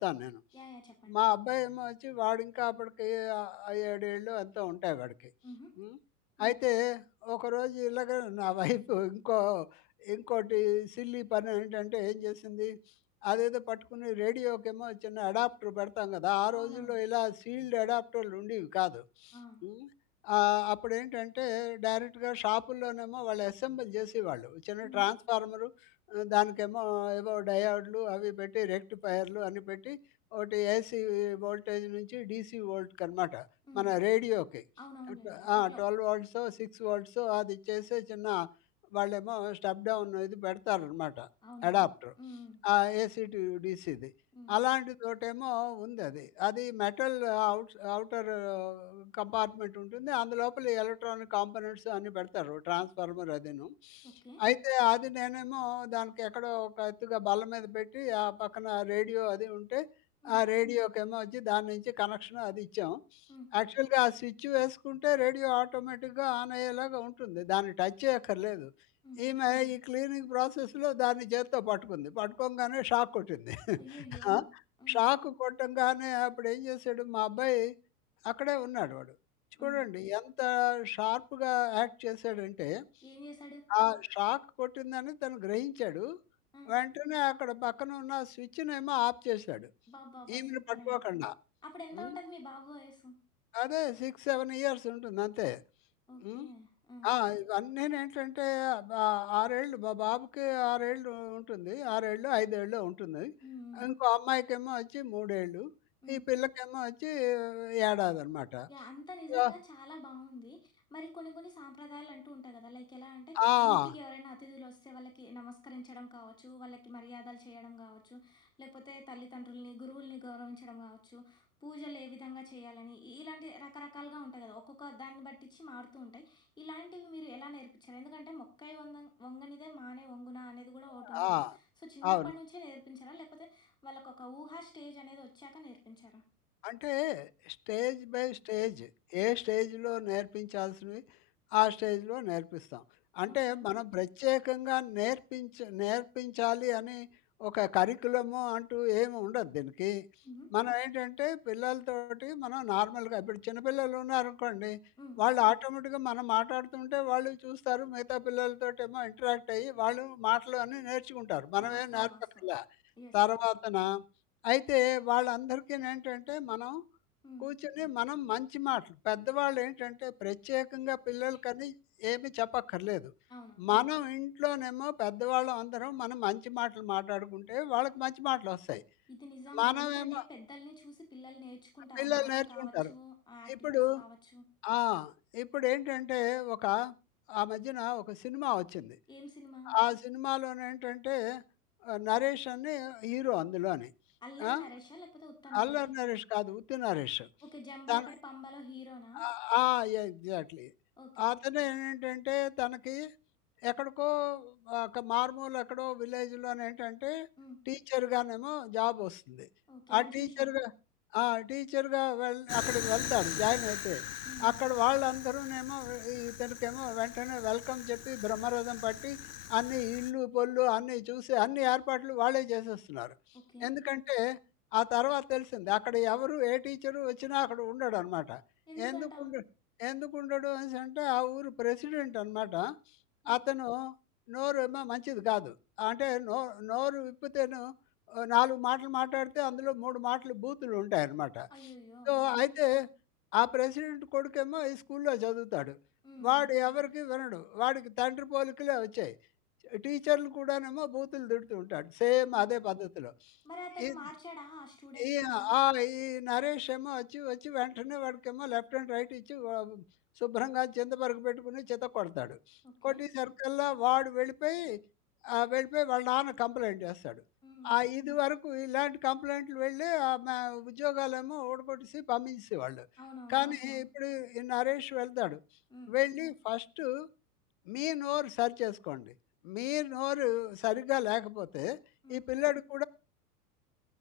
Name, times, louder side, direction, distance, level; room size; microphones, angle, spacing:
voice 1, 0.0-0.4 1.1-5.1 5.8-6.0 6.4-12.8 13.2-19.4 19.6-19.9 20.2-25.7 26.1-30.0 30.3-33.5 33.7-34.6 35.1-38.5 38.9-41.3 41.6-42.1 42.6-44.1 44.5-54.1 54.4-59.9 60.2-63.0 63.5-68.7 69.2-74.4 74.9-77.7 78.2-79.2 79.6-82.8 83.7-86.2 86.7-89.7 90.3-91.3 92.0-92.2 93.5-95.6 96.2-96.5 97.0-103.3 103.7-105.7 106.1-108.7 109.3-109.5 113.4-113.9 131.0-131.6 132.0-132.3 136.6-141.0 141.5-142.8 143.1-147.1 147.4-150.0 150.5-154.8 155.2-162.1 162.4-162.6 163.1-164.0 164.4-166.8 167.4-171.7 172.0-173.1 173.6-178.8 179.5-180.2 182.0-182.9 183.5-184.0 184.6-187.0 187.3-189.0 189.7-191.4 191.8-193.9 194.4-194.7 195.5-197.3 197.9-198.1 199.1-200.7 201.2-203.1 203.6-207.3 207.7-209.5 209.9-210.7 211.1-214.0 214.4-219.2 219.5-223.1 223.6-224.4 224.7-228.4 228.8-229.4 229.8-232.8 233.3-233.9 234.3-237.7 238.1-241.5 242.1-242.9 243.3-245.8 246.2-249.2 249.6-253.1 253.8-254.0 254.9-259.8 260.2-264.8 265.2-267.2 267.6-272.9 273.3-275.4 275.9-277.1 277.7-279.1 279.4-281.8 282.1-282.8, left 20 dB, 35° left, 0.5 m, -32 dB
voice 2, 0.5-1.2 5.4-5.7 6.4-6.6 16.5-17.0 19.3-19.6 24.8-25.1 33.7-34.0 34.8-35.8 41.4-41.9 42.2-42.6 44.3-44.6 54.0-54.4 60.2-60.4 63.3-63.5 69.0-69.3 73.8-74.4 74.8-75.1 79.6-79.9 83.0-83.7 86.5-86.7 89.9-91.0 91.6-93.2 96.1-97.1 103.4-103.9 106.0-106.3 108.7-131.4 131.8-136.2 143.3-143.7 150.3-150.5 155.0-155.2 161.6-162.4 163.0-163.2 167.2-167.5 173.3-173.7 179.1-184.4 189.1-189.8 194.2-195.8 197.4-199.3 201.0-201.3 207.4-207.6 209.7-210.6 214.2-214.6 223.3-223.7 228.7-229.3 233.2-233.4 241.5-242.5 246.0-246.5 252.2-252.4 253.4-255.5 262.6-263.0 267.4-267.7 273.0-273.8 275.7-275.9 282.0-282.2, left 3 dB, 10° left, 2.0 m, -48 dB
Fire, 212.5-220.1, left 12 dB, 80° left, 0.6 m, -41 dB
22.0 x 11.0 x 2.4 m
figure-of-eight pair, 95°, 47 cm